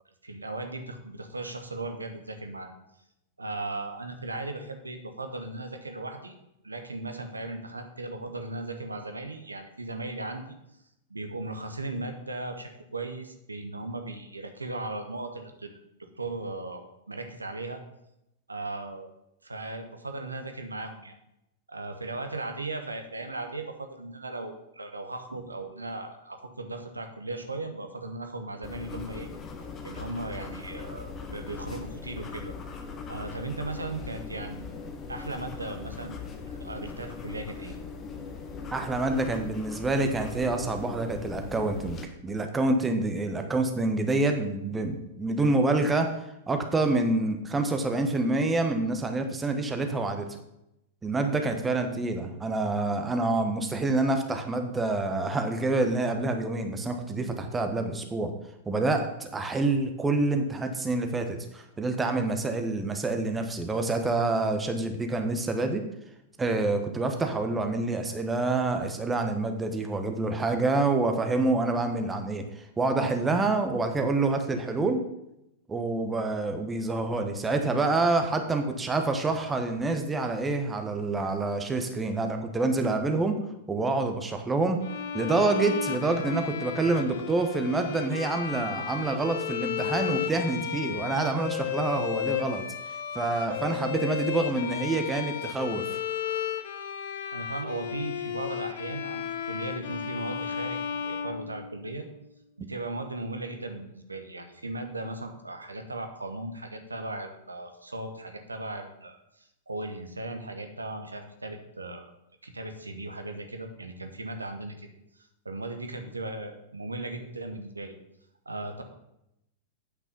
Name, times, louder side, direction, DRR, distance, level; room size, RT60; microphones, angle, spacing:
voice 1, 0.2-2.7 3.4-6.4 6.6-10.6 11.1-15.8 16.2-17.8 18.5-19.1 19.4-21.1 21.7-29.3 29.8-32.5 33.1-34.7 35.1-37.8 97.3-102.1 102.6-112.0 112.4-114.9 115.2-117.9 118.4-118.8, right 2 dB, 80° right, 6 dB, 1.1 m, -37 dB
sound 1, 28.6-42.0, left 5 dB, 25° left, 1.1 m, -40 dB
voice 2, 38.7-46.1 46.5-50.4 51.0-58.3 58.7-65.8 66.4-75.0 75.7-83.3 83.7-84.8 85.1-92.6 93.1-95.8, right 2 dB, 15° right, 5 dB, 1.1 m, -27 dB
Bowed string instrument, 84.8-102.0, left 9 dB, 55° left, 0.8 m, -34 dB
8.7 x 6.0 x 5.3 m, 0.83 s
figure-of-eight pair, 100°, 0 cm